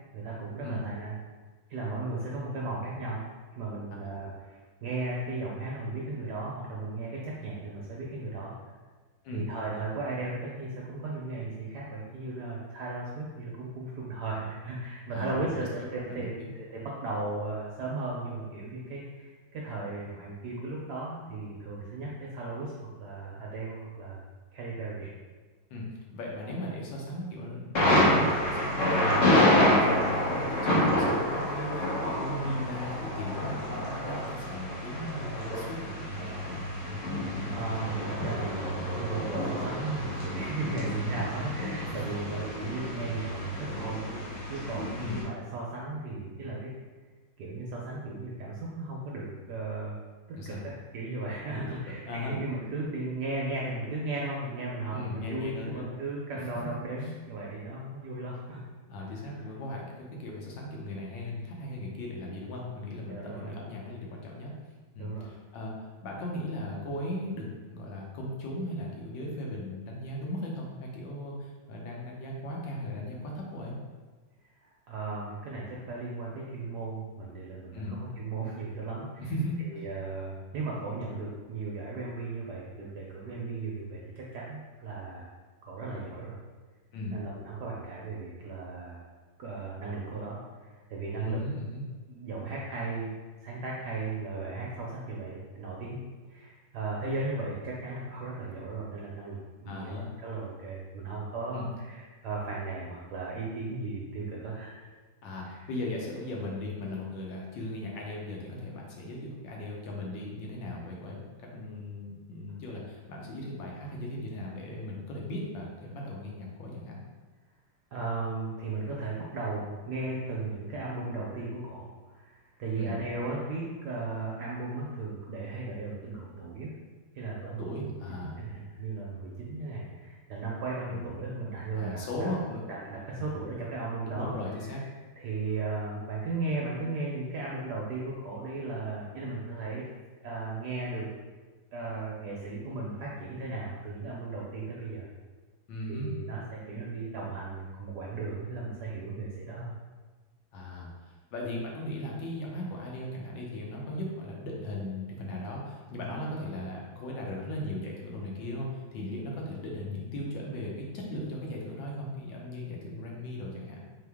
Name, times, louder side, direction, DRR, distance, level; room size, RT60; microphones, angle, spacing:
voice 1, 0.1-1.1 1.7-3.2 3.5-8.7 9.3-22.7 23.0-24.2 24.5-25.1 37.5-44.0 44.5-46.7 47.4-50.0 50.3-58.6 63.1-63.6 65.0-65.3 74.6-79.3 79.6-85.3 85.6-86.4 87.1-89.0 89.4-91.4 92.1-93.1 93.4-96.0 96.3-104.8 105.4-105.7 117.9-126.7 127.1-132.3 132.7-134.9 135.2-139.9 140.2-141.1 141.7-145.1 145.9-149.8, right 3 dB, 70° right, -3 dB, 1.0 m, -36 dB
voice 2, 15.1-15.6 15.9-16.5 25.7-36.7 41.8-41.9 44.9-45.2 50.4-50.6 51.5-51.6 52.0-52.4 54.9-55.9 57.0-57.1 58.9-64.5 64.9-73.8 77.7-78.0 79.2-79.8 86.9-87.2 91.2-91.8 99.7-100.1 101.5-101.7 105.2-111.2 111.5-117.0 122.8-123.0 127.6-128.3 130.9-131.0 131.7-132.6 133.2-133.3 134.1-134.8 145.7-146.1 150.5-163.8, left 1 dB, 70° left, -2 dB, 1.4 m, -37 dB
Thunder, 27.7-45.2, left 1 dB, 50° left, 1.0 m, -28 dB
3.7 x 3.3 x 3.4 m, 1.3 s
omnidirectional pair, 2.3 m